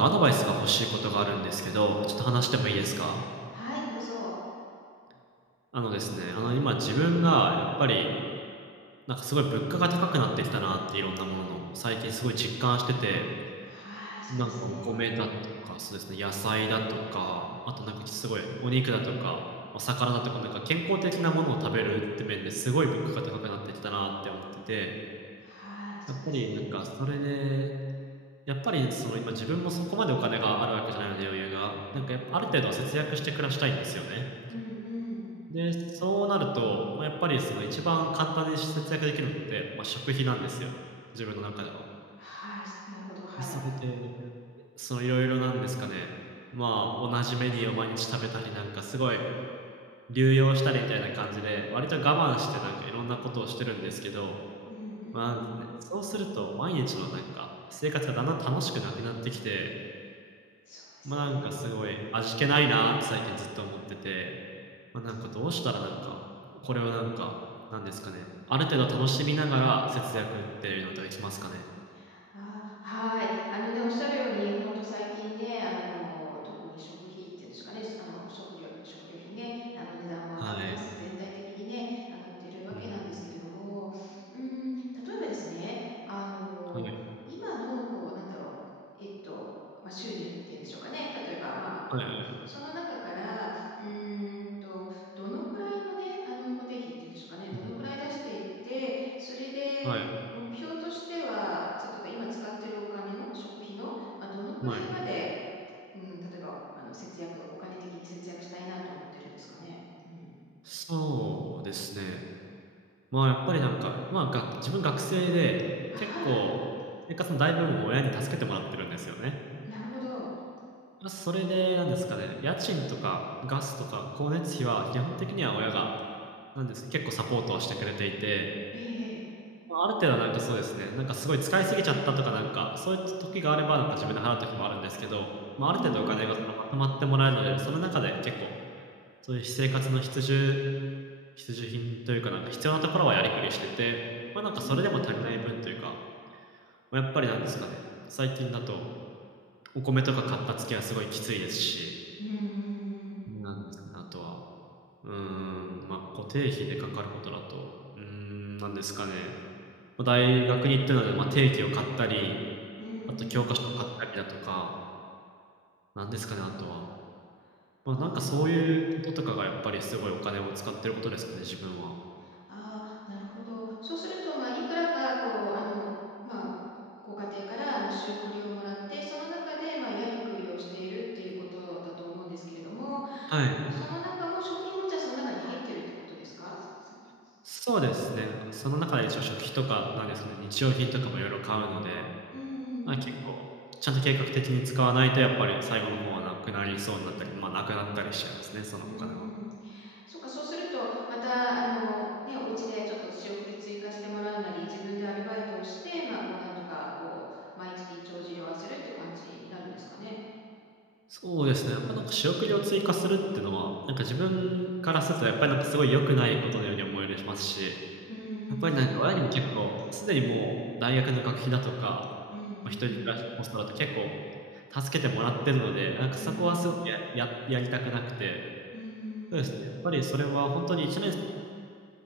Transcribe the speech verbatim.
アドバイスが欲しいことがあるんですけど、ちょっと話してもいいですか？はい、どうぞ。あのですね、あの、今自分がやっぱり、なんかすごい物価が高くなってきたなっていろんなものの、最近すごい実感してて、はい、そうなんかおですね。米だとか、そうですね、野菜だとか、あとなんかすごいお肉だとか、お魚だとか、なんか健康的なものを食べるって面ですごい物価が高くなってきたなって思ってて、はい、そうやっぱりなんですね。かそれでやっぱりその今自分もそこまでお金があるわけじゃないので余裕が、なんかやっぱある程度は節約して暮らしたいんですよね。うんうん。で、そうなると、まあ、やっぱりその一番簡単に節約できるのって、まあ、食費なんですよ。自分の中では。はい、なるほど、で、はい。それで、そのいろいろなんですかね、まあ、同じメニューを毎日食べたりなんかすごい流用したりみたいな感じで、割と我慢してなんかいろんなことをしてるんですけど、うんうん。まあ、ね、そうすると毎日のなんか生活がだんだん楽しくなくなってきて、そうですま、なんかすね。ごい味気ないなって最近ずっと思ってて、ま、なんかどうしたらなんか、これをなんか、なんですかね、ある程度楽しみながら節約っていうのできますかね？あ、はい。あのね、おっしゃるように、ほんと最近ね、あの、特に食費っていうんですかね、あの、食料食料品ね、あの、値段も上がっはい。てます。全体的にね、上がってるわけなんでうん。すけれども、うーん、例えばですね、あの、はい。今のこう、なんだろう、えっと、ま、収入っていうんでしょうかね、例えば、まあ、はいはい。その中から、うーんと、どのくらいのね、あの、固定費っていうんでしょうかね、どのくらい出していて、それではい。目標としては、例えば今使ってるお金の食費の、まあ、どのくらはい。いまで、うん、例えば、あの、節約お金的に節約したいなと思ってるんですかね？うん。そうですね。まあ、やっぱりなんか、まあ、が自分学生で、あ、結構はいはい。生活の大部分を親に助けてもらってるんですよね。なるほど。ま、それでなんですかね、家賃とかガスとか光熱費は基本的には親が、なんです、結構サポートはしてくれていて、ええええ。まあ、ある程度なんかそうですね、なんかすごい使いすぎちゃったとかなんか、そういった時があれば、なんか自分で払う時もあるんですけど、まあ、ある程度おうんうん。金がそのまとまってもらえるので、その中で結構、そういう生活の必需必需品というか、なんか必要なところはやりくりしてて、まあ、なんかそれでもうん。足りない分というか、まあ、やっぱりなんですかね、最近だとお米とか買った月はすごいきついですし、うんうんうん。なんですかね、あとは、うーん、ま、固定費でかかることだと、うーん、なんですかね、ま、大学に行ってるので、ま、定期を買ったり、あと教科書を買ったりだとか、なんですかね、あとは、ま、なんかそういうこととかがやっぱりすごいお金を使ってることですかね、自分は。ああ、なるほど。そうすると、まあ、いくらかこう、あの、まあ、ご家庭からあの仕送りをもらって、その中で、まあ、やりくりをしているっていうことだと思うんですけれども、はい。その中も食費もじゃあその中に入ってるってことですか？すすそうですね。その中で一応食費とか、なんですかね、日用品とかも色々買うので、うんうんまあ、うん。結構、ちゃんと計画的に使わないとやっぱり最後の方はなくなりそうになったり、まあ、なくなったりしちゃいますね、そのおうん金は。うん。そっか、そうすると、またあの、ね、お家でちょっと仕送り追加してもらうなり、自分でアルバイトをして、まあ、こうなんとかこう、毎月帳尻を合わせるっていう感じになるんですかね？そうですね、やっぱなんか仕送りを追加するってのは、なんか自分からするとやっぱりなんかすごい良くないことのように思えるますし、うんやっぱりなんかうん。親にも結構、すでにもう大学の学費だとか、うんうま、一人暮らしん。コストだと結構助けてもらってるので、なんかそこはすごくやややりたくなくて、うんうんうん。そうですね、やっぱりそれはほんとにいちねん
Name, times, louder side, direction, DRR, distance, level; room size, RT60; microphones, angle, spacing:
voice 1, 0.0-3.3 5.7-8.1 9.1-13.2 14.3-15.3 15.6-19.4 19.7-24.9 26.1-27.7 28.5-34.3 35.5-40.7 41.1-41.8 43.4-44.1 44.8-46.1 46.5-49.2 50.1-54.4 55.1-59.7 61.0-64.3 64.9-66.2 66.5-67.3 67.7-71.6 80.4-80.8 82.7-83.0 86.7-86.9 91.9-92.3 97.5-97.7 99.8-100.1 104.6-104.8 110.7-112.2 113.1-115.7 116.0-116.5 117.1-119.4 121.0-125.9 126.5-128.5 129.7-135.3 135.6-138.5 139.3-140.6 141.4-144.0 144.3-145.9 146.9-147.8 148.1-148.9 149.7-151.9 153.3-154.4 155.0-157.7 158.0-159.3 160.0-162.4 163.2-163.8 164.1-164.7 166.0-166.9 167.9-171.9 183.3-183.6 187.4-192.1 192.9-193.4 193.8-199.3 211.1-217.7 218.6-222.0 222.6-224.1 224.7-228.4 229.3-231.1, right 3 dB, 85° right, 5 dB, 0.7 m, -29 dB
voice 2, 3.5-4.3 13.7-14.9 25.4-26.7 34.5-35.3 42.2-43.6 54.7-55.4 60.7-61.7 71.9-88.5 89.0-89.5 89.8-92.2 92.5-99.9 100.3-105.3 105.9-109.8 110.0-110.3 115.9-116.4 119.7-120.3 128.7-129.2 135.6-136.1 144.5-144.8 152.2-153.2 162.8-163.5 167.9-168.4 172.2-175.9 176.2-176.5 177.0-183.3 183.6-186.9 192.3-192.9 198.8-210.2 218.1-218.9 222.3-223.0 226.1-226.6 228.7-229.5, equal, 65° left, -6 dB, 2.2 m, -37 dB
8.0 x 6.1 x 5.1 m, 2.3 s
head